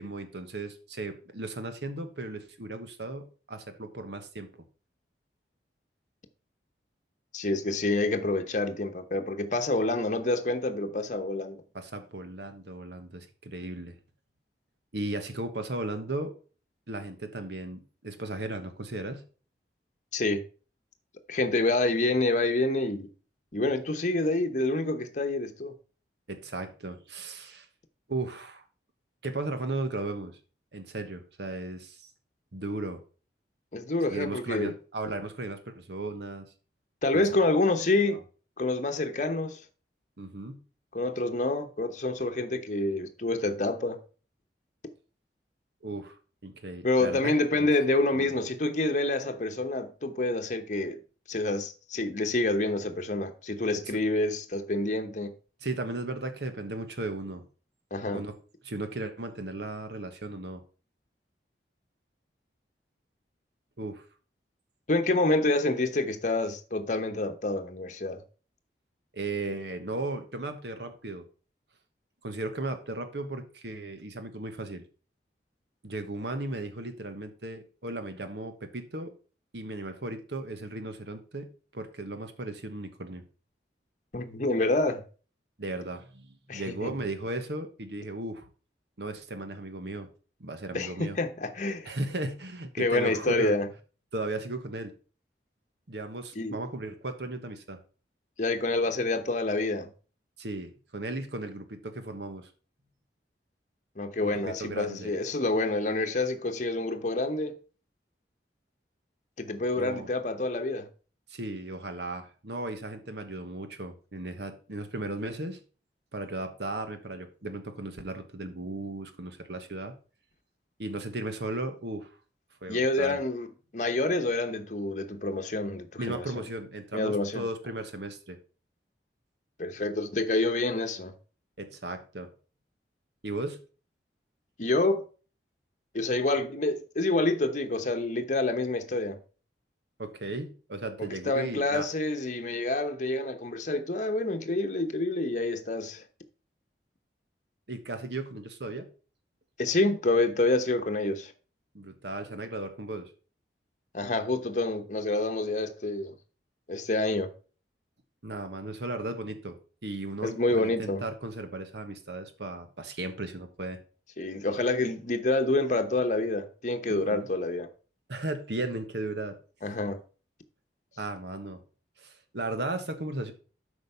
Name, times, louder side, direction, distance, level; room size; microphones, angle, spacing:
voice 1, 0.0-4.5 11.7-14.0 14.9-16.3 16.9-19.2 26.3-27.7 28.1-28.6 29.2-30.4 30.7-32.1 32.5-33.0 34.1-36.5 37.1-37.3 38.1-38.2 40.2-40.6 45.8-46.2 46.4-47.3 47.6-47.7 48.1-48.3 53.9-54.0 55.6-57.4 58.1-58.3 58.6-60.6 63.8-64.0 69.1-71.2 72.2-74.8 75.8-79.1 79.5-83.2 85.6-88.4 89.0-90.1 90.4-91.2 91.8-93.5 94.1-94.9 95.9-97.8 100.4-102.5 104.2-105.1 109.8-110.1 111.3-115.6 116.1-119.9 120.8-122.1 122.6-123.2 126.0-128.4 131.6-132.3 133.2-133.6 140.0-141.9 147.7-148.9 151.7-153.1 158.2-159.6 159.8-163.8 166.9-167.3 168.1-169.4 171.0-171.6 172.0-173.3, right 2 dB, 70° right, 1.3 m, -36 dB
voice 2, 7.3-11.6 20.1-20.4 21.3-23.1 23.5-25.7 33.7-34.7 37.0-38.2 38.6-39.6 40.9-44.0 46.8-51.0 51.3-55.3 57.9-58.2 64.9-68.2 84.1-85.0 86.5-86.9 90.7-91.9 92.8-93.7 96.4-96.6 98.4-99.9 104.0-107.5 109.4-110.9 122.7-123.5 123.7-126.2 126.9-127.5 129.6-131.1 134.6-135.1 135.9-139.2 141.0-146.0 149.6-151.3 153.9-156.1 156.7-157.3 160.2-161.0 164.2-167.7 169.6-170.0, left 2 dB, 45° left, 0.9 m, -27 dB
8.1 x 5.2 x 5.6 m
head